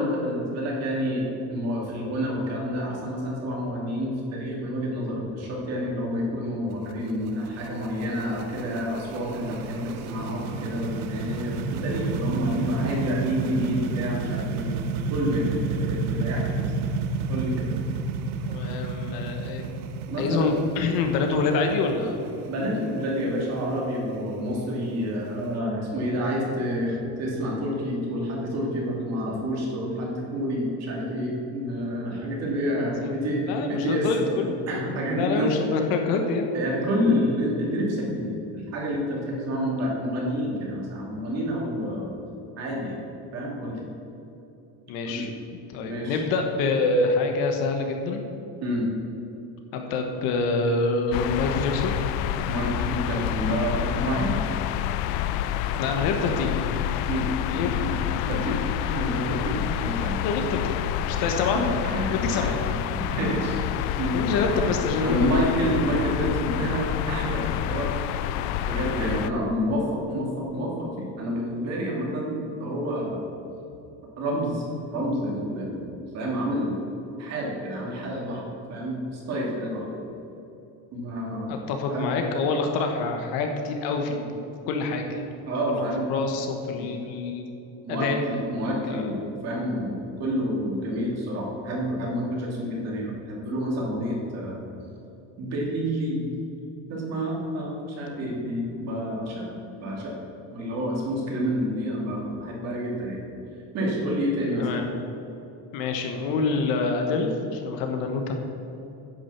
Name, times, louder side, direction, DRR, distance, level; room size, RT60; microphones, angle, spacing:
voice 1, 0.0-14.7 15.1-16.7 17.3-17.7 20.1-20.5 22.5-35.5 36.5-42.1 42.6-43.0 43.3-43.8 45.0-45.3 45.8-46.2 48.6-48.9 52.5-54.3 57.1-57.3 57.6-58.0 58.3-58.6 58.8-60.2 61.1-61.4 61.8-62.5 62.9-63.6 64.0-64.4 65.0-67.9 68.7-73.3 74.2-75.9 76.1-76.7 77.2-78.4 78.7-80.0 80.9-81.5 81.9-82.1 85.5-86.1 86.7-86.8 87.8-94.6 95.4-96.3 96.9-100.1 100.5-103.2 103.7-104.8 106.5-106.6, equal, 35° right, -2 dB, 2.6 m, -28 dB
sound 1, 6.7-25.5, right 3 dB, 85° right, 1.0 m, -31 dB
voice 2, 18.5-19.7 20.2-22.2 33.0-34.6 34.8-36.5 44.9-45.3 45.7-48.2 49.7-52.0 55.8-56.9 57.4-57.8 58.2-58.6 60.2-60.8 61.1-61.6 62.1-62.6 64.1-65.6 81.5-85.3 85.6-87.5 87.9-88.2 88.9-89.1 98.0-98.1 104.6-104.9 105.7-108.3, left 3 dB, 55° left, 4 dB, 1.2 m, -26 dB
sound 2, 51.1-69.3, left 10 dB, 70° left, 0.6 m, -28 dB
10.5 x 6.3 x 7.1 m, 2.7 s
cardioid pair, 170°, 43 cm